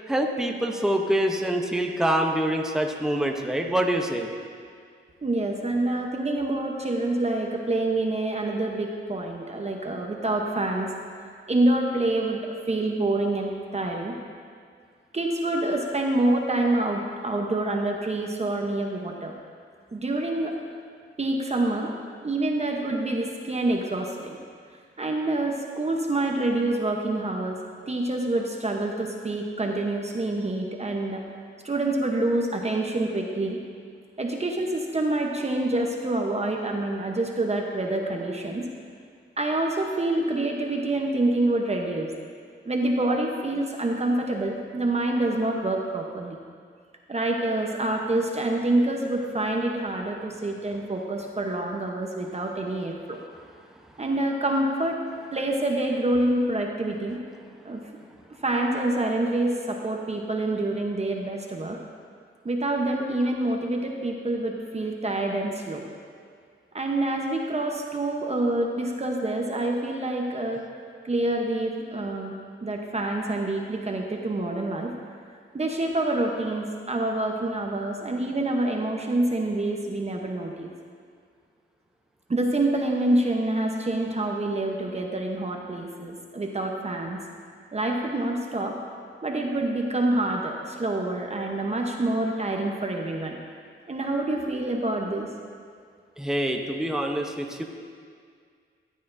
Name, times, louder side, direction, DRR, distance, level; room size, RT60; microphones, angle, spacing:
voice 1, 0.1-4.3 96.2-97.6, right 1 dB, 5° right, 2 dB, 0.8 m, -25 dB
voice 2, 5.2-10.9 11.5-14.2 15.1-19.3 19.9-20.6 21.2-21.9 22.2-24.4 25.0-27.6 27.9-31.2 31.6-33.6 34.2-38.7 39.4-42.1 42.6-46.4 47.1-53.2 54.0-55.0 55.3-57.2 57.6-57.8 58.4-61.8 62.4-65.9 66.7-70.6 71.0-74.9 75.5-80.7 82.3-87.2 87.7-88.7 89.2-93.4 93.9-95.3, right 2 dB, 30° right, 1 dB, 0.9 m, -27 dB
13.5 x 8.3 x 2.6 m, 2.1 s
cardioid pair, 80°, 21 cm